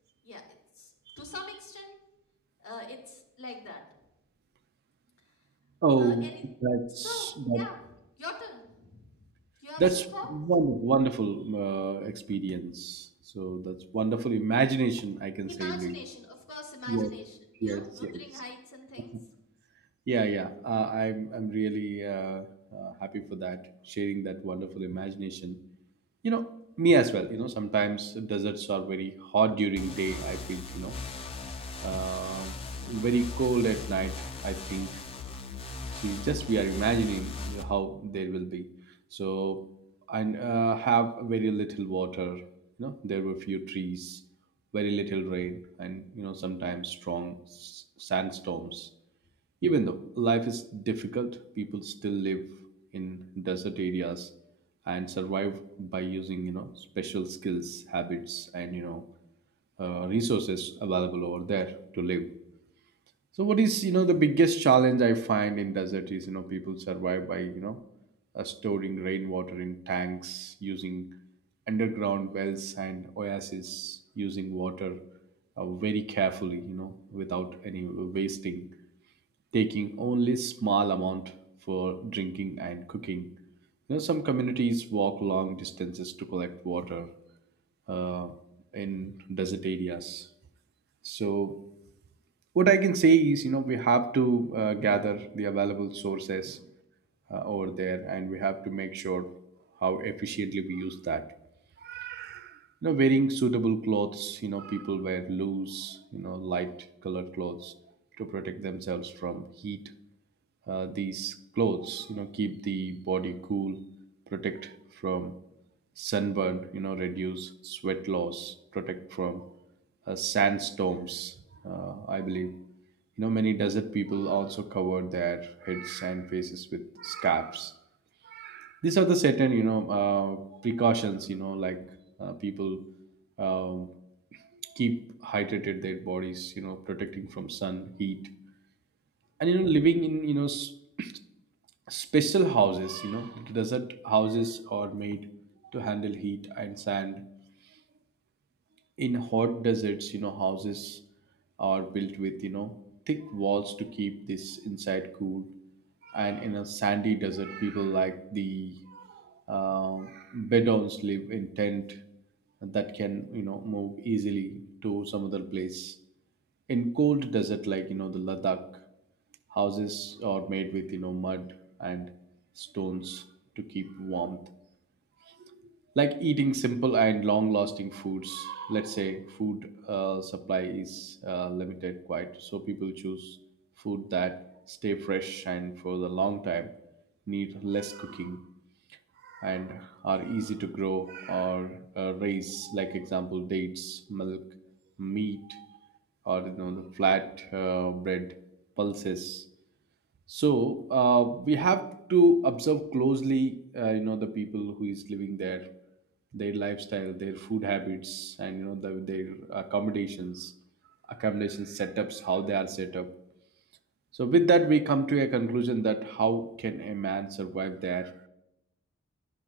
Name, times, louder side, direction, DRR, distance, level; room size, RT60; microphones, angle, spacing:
voice 1, 0.8-2.0 2.6-3.8 6.0-6.4 7.0-7.8 8.2-9.1 9.6-10.3 15.5-19.1, left 2 dB, 75° left, 2 dB, 1.3 m, -42 dB
voice 2, 5.8-6.2 6.6-7.6 9.8-10.0 10.3-13.1 13.3-16.0 16.9-17.1 17.6-17.9 20.1-23.6 23.8-25.6 26.2-26.5 26.8-30.9 31.8-32.5 32.8-34.2 34.4-35.0 35.9-38.7 39.1-39.6 40.1-42.4 42.8-44.2 44.7-48.9 49.6-52.4 52.9-54.3 54.9-59.0 59.8-62.3 63.4-67.8 68.3-71.0 71.7-75.0 75.6-78.6 79.5-81.3 81.7-83.3 83.9-87.1 87.9-88.3 88.7-90.3 91.0-91.6 92.6-96.6 97.3-99.3 99.8-101.2 101.8-106.7 107.0-107.7 108.2-109.8 110.7-113.8 114.3-114.7 115.0-115.3 116.0-119.5 120.1-121.3 121.6-122.5 123.2-127.7 128.2-131.8 132.2-132.8 133.4-133.9 134.8-138.2 139.4-140.7 141.0-141.1 141.9-145.3 145.7-147.2 149.0-151.0 151.6-152.7 153.1-155.5 156.0-159.2 159.5-162.0 162.6-166.0 166.7-168.6 169.5-171.5 171.8-172.1 172.6-173.2 173.6-174.4 175.4-175.5 176.0-183.4 183.8-184.4 184.7-186.7 187.3-188.4 189.2-194.4 195.0-195.7 196.3-198.3 198.8-199.4 200.3-205.7 206.3-210.5 211.1-213.1 214.2-218.1, right 5 dB, 50° right, 12 dB, 0.3 m, -29 dB
sound 1, 29.8-37.6, left 3 dB, 25° left, 0.4 m, -39 dB
11.0 x 5.9 x 2.4 m, 0.87 s
head